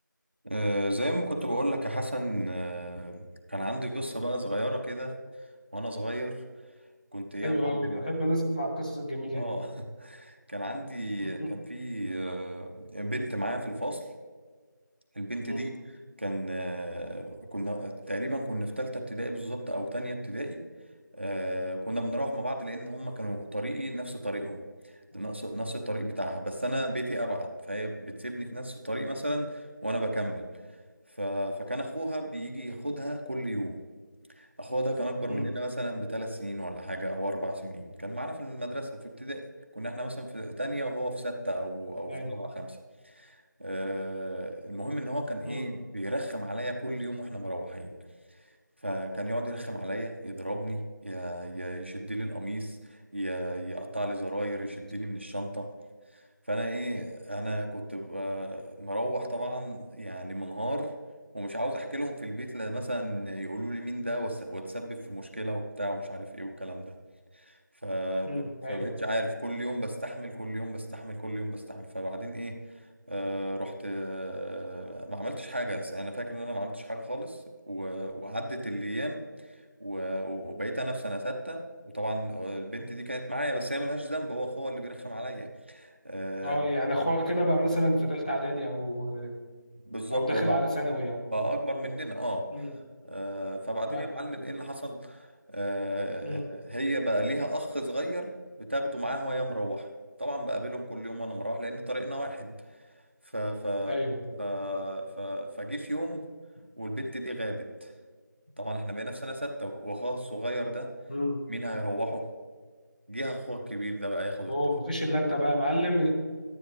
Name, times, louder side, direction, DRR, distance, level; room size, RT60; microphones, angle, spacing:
voice 1, 0.4-5.1 5.7-6.4 7.1-8.0 9.3-14.1 15.1-15.7 16.2-20.6 21.1-30.5 31.1-33.8 34.4-39.4 39.7-42.8 43.0-48.0 48.3-48.4 48.8-55.7 56.1-60.9 61.3-66.9 67.3-72.6 73.1-81.7 81.9-86.6 89.8-90.6 91.3-92.7 93.0-98.3 98.6-99.9 100.2-102.5 103.3-104.0 104.4-106.2 106.8-107.9 108.6-110.9 111.5-112.2 113.1-114.5, right 1 dB, 35° right, 3 dB, 0.8 m, -33 dB
voice 2, 7.4-9.5 11.4-11.5 15.5-15.6 35.3-35.5 42.1-42.3 45.4-45.6 68.3-69.0 86.4-89.3 90.1-91.2 92.5-92.7 93.9-94.0 96.2-96.4 103.8-104.3 111.1-111.4 114.5-116.1, equal, 25° left, -2 dB, 1.3 m, -29 dB
12.5 x 9.8 x 3.3 m, 1.5 s
figure-of-eight pair, 175°, 11 cm